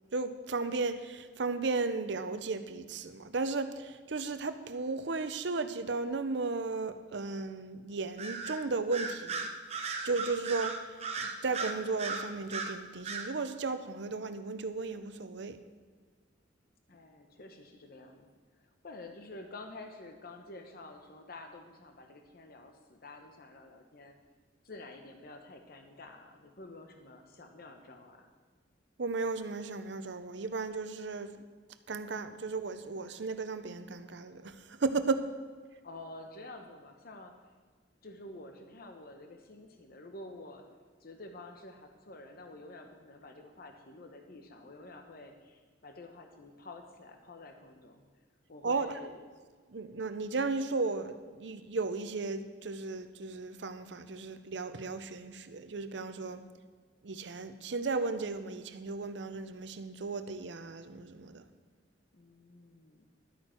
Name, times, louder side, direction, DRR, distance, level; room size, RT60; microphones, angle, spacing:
voice 1, 0.1-9.5 10.0-15.6 29.0-31.4 31.9-35.3 48.6-48.9 49.7-56.4 57.0-61.4, right 3 dB, 65° right, 10 dB, 0.7 m, -35 dB
Bird vocalization bird call bird song, 8.2-8.6 8.9-12.7 13.0-13.3, right 4 dB, 35° right, 0.8 m, -36 dB
voice 2, 16.9-18.3 18.6-24.1 24.6-28.3 35.8-37.5 38.0-40.7 41.0-48.0 48.5-49.2 62.1-63.1, left 2 dB, 50° left, 5 dB, 0.9 m, -49 dB
12.0 x 8.8 x 4.5 m, 1.5 s
head